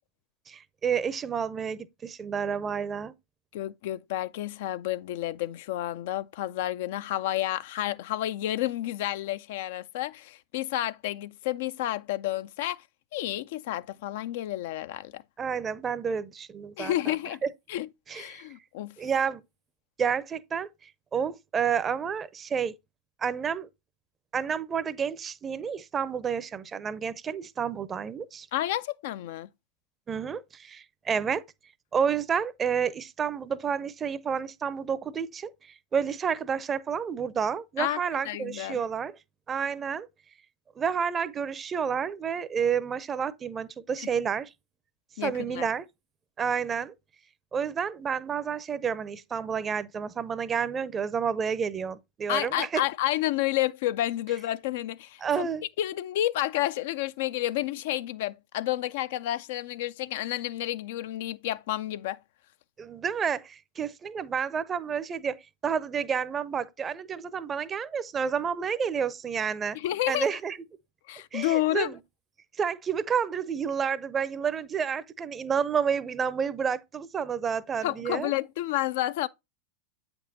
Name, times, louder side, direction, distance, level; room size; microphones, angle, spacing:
voice 1, 0.5-3.1 15.4-17.2 17.4-17.5 18.1-18.4 19.0-19.4 20.0-20.7 21.1-22.7 23.2-23.7 24.3-28.5 30.1-31.4 31.9-35.5 35.9-39.2 39.5-40.1 40.8-44.5 45.2-45.8 46.4-46.9 47.5-52.8 55.2-55.6 62.8-65.4 65.6-69.8 70.1-70.6 71.3-72.0 72.6-78.3, right 7 dB, 25° right, 0.6 m, -30 dB
voice 2, 3.5-12.8 13.1-15.2 16.8-17.4 17.7-17.9 18.1-18.9 28.5-29.5 37.8-38.8 45.2-45.7 52.3-55.5 55.8-62.2 69.7-70.3 71.1-71.9 77.8-79.3, left 14 dB, 60° left, 0.3 m, -30 dB
8.3 x 5.3 x 2.7 m
figure-of-eight pair, 90°, 0 cm